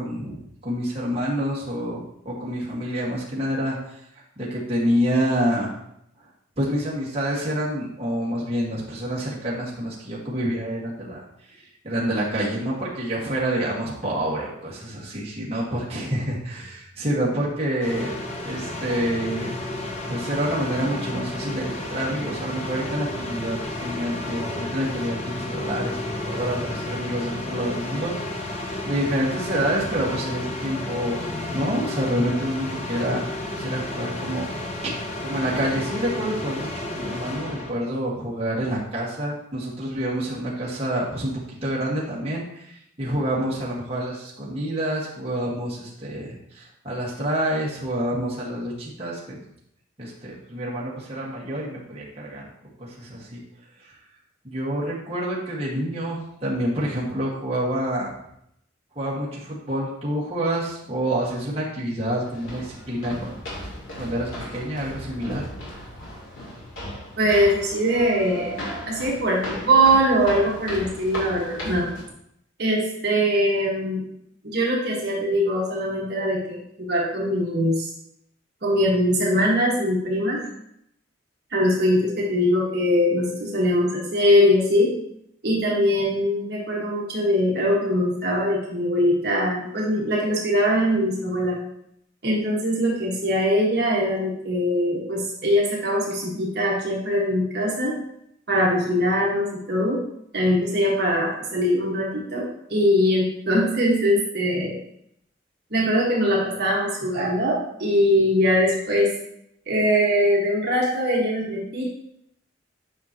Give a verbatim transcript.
con, con mis hermanos o, o con mi familia. Más que nada era de que tenía, pues mis amistades eran, o más bien las personas cercanas con las que yo convivía eran de la, eran de la calle, no porque yo fuera, digamos, pobre o cosas así, sino porque, sino porque, este, pues era una manera mucho más fácil de encontrar amigos. A lo mejor ahorita en la comunidad, en la comunidad de mis celulares, todas las amigos de todo el mundo, de diferentes edades, pero pues en ese tiempo, ¿no? O sea, realmente era, era jugar como, como en la calle. Sí, recuerdo con mi hermano, recuerdo jugar en la casa. Nosotros vivíamos en una casa pues un poquito grande también, y jugábamos a lo mejor a las escondidas, jugábamos este, a las traes, jugábamos a las luchitas, que este, pues mi hermano pues era mayor y me podía cargar o cosas así. Yo recuerdo que de niño también, por ejemplo, jugaba, jugaba mucho fútbol. ¿Tú jugabas o hacías una actividad, una disciplina cuando eras pequeña, algo similar? Pues así de, así de jugar fútbol o algo por el estilo, la verdad, no. Este, yo lo que hacía, digo, solamente era de que jugar con mis, con mis hermanas y mis primas, a los jueguitos que te digo que nosotros solíamos hacer y así. Y también me acuerdo mucho de algo que me gustaba, de que mi abuelita, pues la que nos cuidaba era mi bisabuela. Entonces lo que hacía ella era de que pues ella sacaba su sillita aquí afuera de mi casa para vigilarnos y todo. También pues ella para salir un ratito. Y entonces este me acuerdo que nos la pasábamos jugando y ya después eh, de un rato ella nos metí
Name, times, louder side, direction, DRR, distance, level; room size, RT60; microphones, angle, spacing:
voice 1, 0.0-3.8 4.4-5.7 6.6-11.2 11.8-18.2 18.4-19.6 20.1-26.0 26.2-34.5 34.8-35.0 35.2-49.4 50.0-52.5 52.8-53.4 53.8-53.9 54.4-58.1 59.0-63.4 64.0-65.5, right 1 dB, 30° right, -6 dB, 1.7 m, -27 dB
sound 1, 17.8-37.7, left 1 dB, 35° left, 0.9 m, -32 dB
sound 2, 62.2-72.0, equal, 80° left, 2.4 m, -36 dB
voice 2, 67.2-68.6 68.9-71.9 72.6-74.1 74.4-77.9 78.6-80.4 81.5-85.0 85.4-91.6 92.2-98.0 98.5-100.0 100.3-104.8 105.7-109.1 109.7-111.8, equal, 55° right, -4 dB, 1.7 m, -22 dB
9.3 x 5.6 x 3.0 m, 0.74 s
head